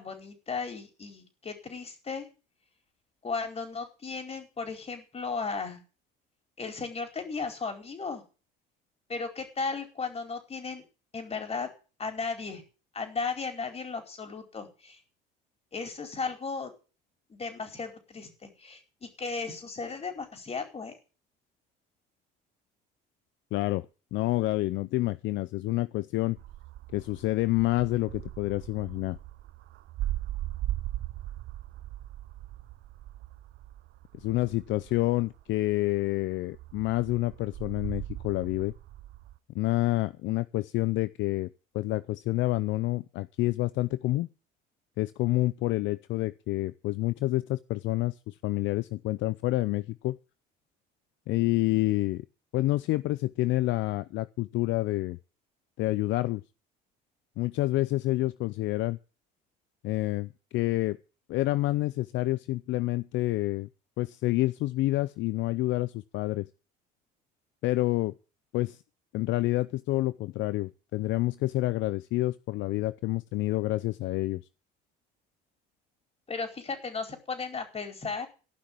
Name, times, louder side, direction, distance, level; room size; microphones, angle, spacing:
voice 1, 0.0-2.3 3.2-5.8 6.6-8.2 9.1-10.8 11.1-11.7 12.0-12.6 12.9-15.0 15.7-16.7 17.3-20.9 76.3-78.3, left 4 dB, 30° left, 4.7 m, -35 dB
voice 2, 23.5-23.9 24.1-26.4 26.9-29.2 34.2-38.7 39.5-41.5 41.7-44.3 45.0-50.2 51.3-52.3 52.5-55.2 55.8-56.4 57.4-59.0 59.8-61.0 61.3-63.7 64.0-66.5 67.6-68.1 68.5-68.8 69.1-74.4, left 18 dB, 65° left, 0.6 m, -28 dB
sound 1, 26.4-36.1 36.5-39.4, right 14 dB, 60° right, 0.7 m, -39 dB
15.0 x 6.0 x 8.8 m
supercardioid pair, 90°, 21 cm